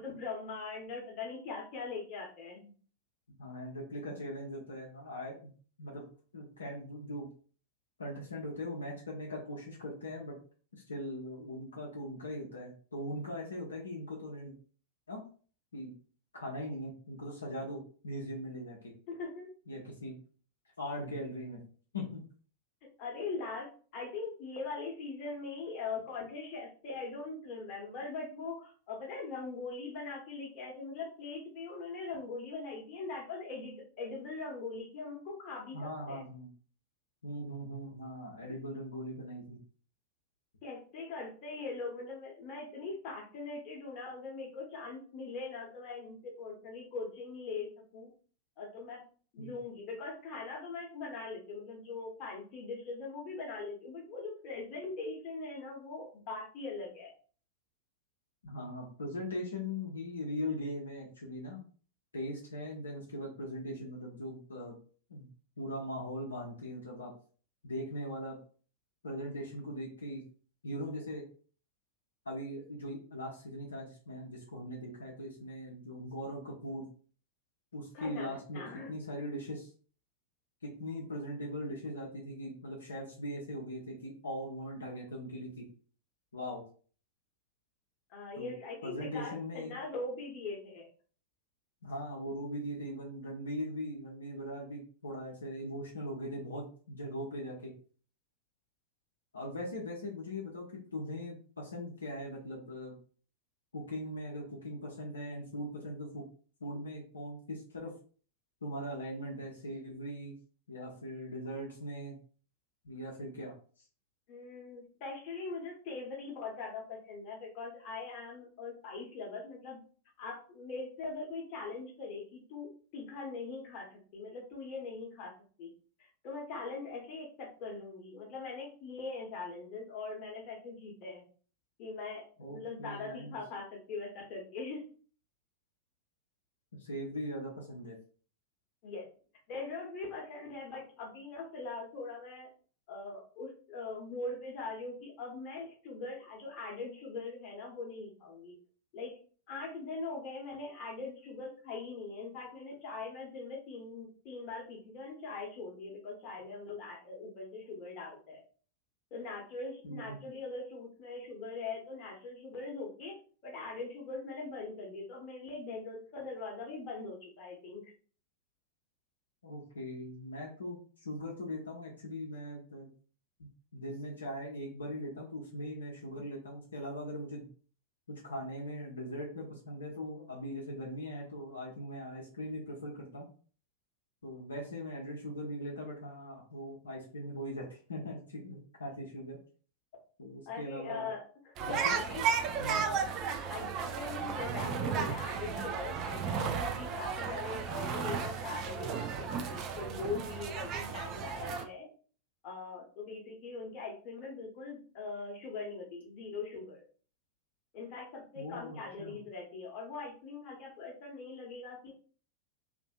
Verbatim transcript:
तो ब्रह्मांड और पता नहीं क्या क्या लेके आते हैं। हाँ, रेप्लिका चैलेंज होता है ना, आए मतलब कैन जो कंटेस्टेंट होते हैं वो मैच करने का कोशिश करते हैं, बट स्टिल उनका तो उनका ही होता है। तो उनका ऐसे होता है कि इनको तो नहीं ना, कि खाना ही नहीं है, इनको तो सजा दो म्यूजियम में ले जाके या किसी आर्ट गैलरी में। अरे लास्ट आई थिंक ये वाले सीजन में ही, अ, कौन से शेफ थे आई डोंट रिमेम्बर, बट वो अ, पता है रंगोली बना के लेके आए थे, मतलब प्लेट पे उन्होंने रंगोली बनाई थी, and that was edible rangoli, कि हम उसको खा भी हाँ सकते हाँ हैं। हाँ, हम्म हम्म हम्म, हाँ एडिबल रंगोली बनाई थी। कैसे करते हैं ये लोग, मतलब मैं मैं इतनी फैसिनेटेड हूँ ना, अगर मेरे को चांस मिले ना तो मैं इनसे पर्सनली कोचिंग ले सकूँ, अ, तो मैं लूंगी, बिकॉज खाना तो मैं बना लेती हूँ, मतलब जो फैंसी डिशेस है वो भी बना लेती हूँ, बट वो जो प्रेजेंटेशन है ना वो बात ही अलग है। हाँ, प्रेजेंटेशन ही रियल गेम है एक्चुअली ना। टेस्ट है, देन उसके बाद प्रेजेंटेशन, मतलब जो अ, पूरा माहौल बांधती है, मतलब आप देखने वाला प्रेजेंटेशन को देख के यू नो, जैसे अभी जो लास्ट सीजन ही था जिसमें जिसको हमने देखा है, तो इसमें जो गौरव कपूर, उसके खाना लास्ट में हाँ। कितनी सारी डिशेस, कितनी प्रेजेंटेबल डिशेस आती थी कि मतलब शेफ्स भी ऐसे हो गए थे कि ऑल मोमेंट आ गया था उनके लिए कि वाओ। तो ये आई थिंक विकास प्रेजेंटेशन में, खन्ना रो भी दिए थे। हाँ वो रो भी दिए थे, इवन रणवीर भी, रणवीर बरार भी थोड़ा ऐसे इमोशनल हो गए थे बहुत जगहों पे जाके। और वैसे वैसे मुझे ये बताओ कि तुम्हें पसंद क्या है, मतलब कुकिंग में, अगर कुकिंग पसंद है एंड फूड पसंद, तो फूड फूड में कौन किस तरफ तुम्हारा अलाइनमेंट है, सेवरी या फिर डिजर्ट्स में या फिर क्या? स्पेशली मुझे सेवरी बहुत ज्यादा पसंद है, because I am a spice lover, मतलब आप मेरे से अगर कोई चैलेंज करे कि तू तीखा नहीं खा सकती, मतलब तू ये नहीं खा सकती, तो मैं चैलेंज ऐसे ही एक्सेप्ट कर लूंगी, मतलब मैंने किए हैं चैलेंजेस और मैंने पैसे जीते हैं कि मैं मतलब ओके ज्यादा तीखा नाइस। खा सकती हूँ वैसा करके। सेवरी ज्यादा पसंद है। यस, डेजर्ट भी पसंद है, बट अभी ना फिलहाल थोड़ा मैं अ, उस मोड पे जा रही हूँ कि अब मैं शुगर, जो एडेड शुगर है ना वो नहीं खाऊंगी। लाइक like, आठ दिन हो गए मैंने एडेड शुगर खाई ही नहीं है, इनफैक्ट मैंने चाय, मैं दिन में तीन तीन बार पीती थी, मैंने चाय छोड़ दी है, बिकॉज चाय में हम लोग आ- ऊपर से शुगर डालते हैं। तो नेचुरल हम्म, नेचुरली अगर फ्रूट्स में शुगर है तो natural sugar is okay, but added sugars मैंने बंद कर दिए, तो अब मेरे लिए डेजर्ट्स का दरवाजा भी बंद हो चुका है आई थिंक। ओके। मैं तो शुगर तो लेता हूँ एक्चुअली, मैं मैं दिन में चाय एक बार ही लेता हूँ, तो उसमें ही मैं शुगर लेता हूँ। उसके अलावा अगर मुझे कुछ खाने में डिजर्ट में पसंद है, तो अभी जैसे गर्मियाँ हैं तो आई थिंक मैं आइसक्रीम भी प्रेफर करता हूँ। तो वैसे मैं एडेड शुगर नहीं लेता, बट हाँ वो आइसक्रीम में हो ही जाती है अच्छी खासी शुगर। तो उसके अरे अलावा अ, आइसक्रीम मुझे वैसे भी एडेड शुगर है, मैं भी काफी सारे फ्लेवर्स ट्राई किए हैं आइसक्रीम के, तो वो भी मुझे काफी पसंद है। अ, तो बेसिकली उनके आइसक्रीम में बिल्कुल शुगर नहीं होती, जीरो शुगर, इनफैक्ट सबसे वो कम अच्छा। कैलोरीज रहती है, और वो आइसक्रीम खा के आपको ऐसा नहीं लगेगा कि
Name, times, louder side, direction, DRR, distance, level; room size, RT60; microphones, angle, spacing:
voice 1, 0.0-2.7 19.1-19.5 23.0-36.2 40.6-47.7 47.9-48.1 48.6-49.0 49.3-57.1 77.9-78.9 88.1-90.9 114.3-119.8 120.2-125.7 126.0-131.2 131.8-134.9 138.8-139.1 139.5-142.5 142.9-148.5 148.9-149.1 149.5-158.4 159.1-163.2 163.4-167.9 190.5-191.2 191.7-192.2 193.5-201.9 202.4-206.8 207.7-211.9, left 3 dB, 40° left, 0 dB, 0.9 m, -41 dB
voice 2, 3.4-5.5 5.8-6.0 6.3-7.3 8.0-10.4 10.7-14.5 15.1-15.2 15.7-15.9 16.3-18.9 19.7-20.1 20.8-21.6 21.9-22.2 35.7-36.5 37.2-39.6 49.4-49.5 58.4-61.6 62.1-64.8 65.1-65.3 65.6-67.1 67.6-68.4 69.0-70.2 70.6-71.2 72.3-76.9 77.7-78.6 78.9-79.7 80.6-85.7 86.3-86.6 88.4-88.5 88.8-89.8 91.8-97.7 99.3-103.0 103.7-106.2 106.6-107.9 108.6-110.3 110.7-112.2 112.8-113.5 132.4-133.4 136.7-138.0 159.8-160.2 169.4-172.9 173.4-177.5 178.1-183.3 184.2-189.4 190.2-191.1 191.6-192.0 192.6-192.9 208.4-209.2, equal, 75° left, -2 dB, 0.6 m, -40 dB
sound 1, 191.6-201.6, right 6 dB, 35° right, 0.4 m, -34 dB
2.5 x 2.5 x 2.2 m, 0.41 s
figure-of-eight pair, 90°, 0 cm